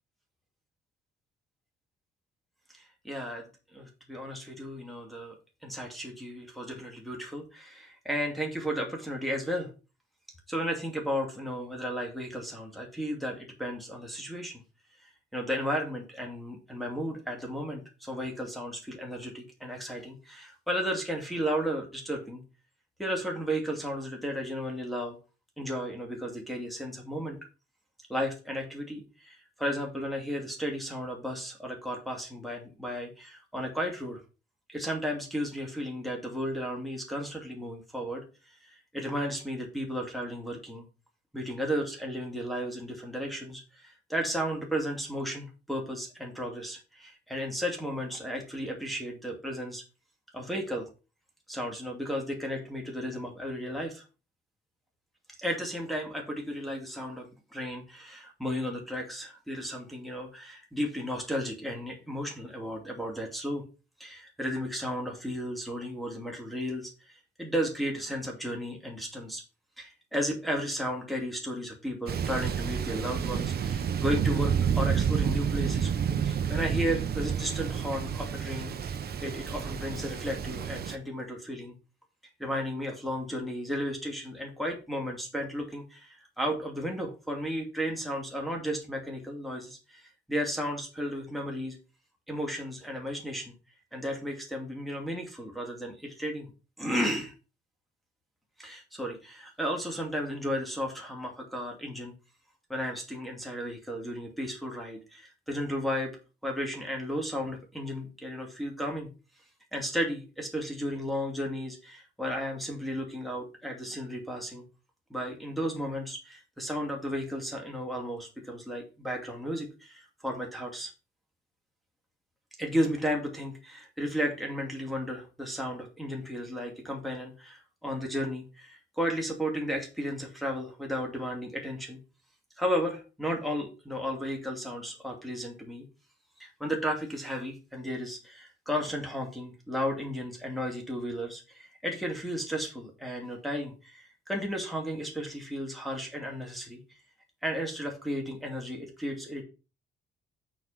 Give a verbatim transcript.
Yeah, th- to be honest with you, you know, the insights you give, it was definitely beautiful. And thank you for the opportunity as well. So when I think about, you know, whether I like vehicle sounds, I feel that it depends on the situation, you know, the environment and and my mood at the moment. Some vehicle sounds feel energetic and exciting, while others can feel louder, disturbing. There are certain vehicle sounds that that I genuinely love, enjoy, you know, because they carry a sense of moment, life, and activity. For example, when I hear the steady sound of a bus or a car passing by by on a quiet road, it sometimes gives me a feeling that the world around me is constantly moving forward. It reminds me that people are traveling, working, meeting others, and living their lives in different directions. That sound represents motion, purpose, and progress. And in such moments, I actually appreciate the presence of vehicle sounds, you know, because they connect me to the rhythm of everyday life. At the same time, I particularly like the sound of rain moving on the tracks. There is something, you know, deeply nostalgic and emotional about about that slow rhythmic sound of wheels rolling over the metal rails. It does create a sense of journey and distance, as if every sound carries stories of people traveling to meet their loved ones, going to work, or exploring new places. When I hear the distant horn of a train, it, it often brings a reflective and sentimental feeling, reminding me of long journeys, railway stations, and quiet moments spent looking out of the window. For me, train sounds are not just mechanical noises, they are sounds filled with memories, emotions, and imagination, and that makes them you know, meaningful rather than irritating. Sorry. I also sometimes enjoy the soft hum of a car engine when I am sitting inside a vehicle during a peaceful ride. The gentle vibe, vibration, and low sound of engine can you know feel calming and steady, especially during long journeys where I am simply looking out at the scenery passing by. In those moments, the sound of the vehicle, so- you know, almost becomes like background music for my thoughts. It gives me time to think, reflect, and mentally wonder. The sound of engine feels like a companion on the journey, quietly supporting the experience of travel without demanding attention. However, not all you know, all vehicle sounds are pleasant to me. When the traffic is heavy and there is constant honking, loud engines, and noisy two-wheelers, it can feel stressful and you know, tiring. Continuous honking especially feels harsh and unnecessary, and instead of creating energy, it creates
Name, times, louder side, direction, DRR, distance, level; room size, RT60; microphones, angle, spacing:
voice 1, 2.7-5.3 5.6-9.7 10.5-14.6 15.3-22.4 23.0-25.2 25.6-27.4 28.1-34.2 34.7-40.9 41.3-49.8 50.3-50.9 51.5-54.0 55.4-63.6 64.0-69.4 69.8-75.9 76.2-81.7 82.4-91.8 92.3-93.5 93.9-96.5 96.8-97.3 98.6-102.1 102.7-106.2 106.4-109.1 109.7-114.6 115.1-120.9 122.6-132.0 132.6-135.9 136.4-146.8 147.4-149.4, equal, ahead, -1 dB, 2.5 m, -34 dB
Thunder, 72.1-81.0, right 7 dB, 50° right, 1.0 m, -29 dB
6.0 x 4.8 x 5.9 m, 0.32 s
cardioid pair, 90°, 20 cm